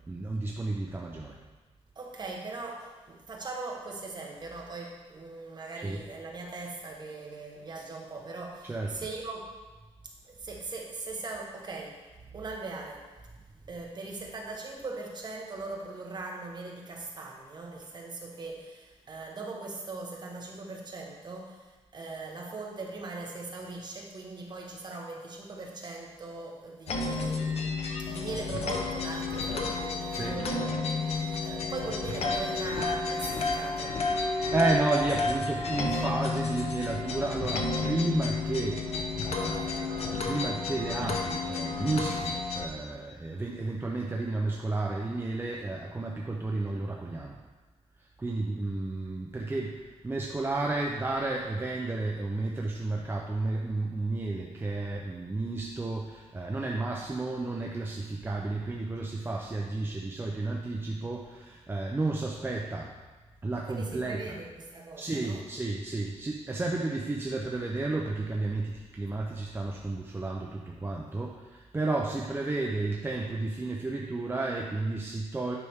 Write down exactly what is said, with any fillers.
non disponibilità maggiore. Ok, però facciamo questo esempio, no? Poi mh, magari sì. è la mia testa che viaggia un po', però certo. se io, se, se, se siamo, ok, un alveare, eh, per il settantacinque per cento loro produrranno miele di castagno, nel senso che eh, dopo questo settantacinque per cento eh, la fonte primaria si esaurisce, quindi poi ci sarà un venticinque per cento di, di miele prodotto da sì. eh, poi quello che Eh no, lì appunto in fase di mielatura, allora prima che, prima che le api eh, eventualmente arrivino a mescolare il miele, eh, come apicoltori noi lo raccogliamo. Quindi, mh, perché mescolare, dare e vendere o mettere sul mercato un, un miele che è misto, eh, non è il massimo, non è classificabile, quindi cosa si fa? Si agisce di solito in anticipo, eh, non si aspetta la completa. Sì, sì, sì, sì, è sempre più difficile prevederlo perché i cambiamenti climatici stanno scombussolando tutto quanto, però si prevede il tempo di fine fioritura e quindi si toglie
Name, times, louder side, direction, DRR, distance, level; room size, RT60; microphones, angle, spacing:
voice 1, 0.1-1.4 5.8-6.1 8.6-9.1 30.1-30.4 34.3-38.9 39.2-47.4 48.2-62.9 63.4-64.4 65.0-75.6, right 2 dB, 20° right, -2 dB, 0.6 m, -32 dB
voice 2, 1.9-9.5 10.0-12.0 12.3-13.1 13.7-30.6 31.0-34.0 63.7-65.4, right 3 dB, 40° right, 0 dB, 1.3 m, -40 dB
sound 1, 26.9-42.7, left 3 dB, 65° left, 0.9 m, -31 dB
9.6 x 5.9 x 3.6 m, 1.2 s
wide cardioid pair, 140°, 12 cm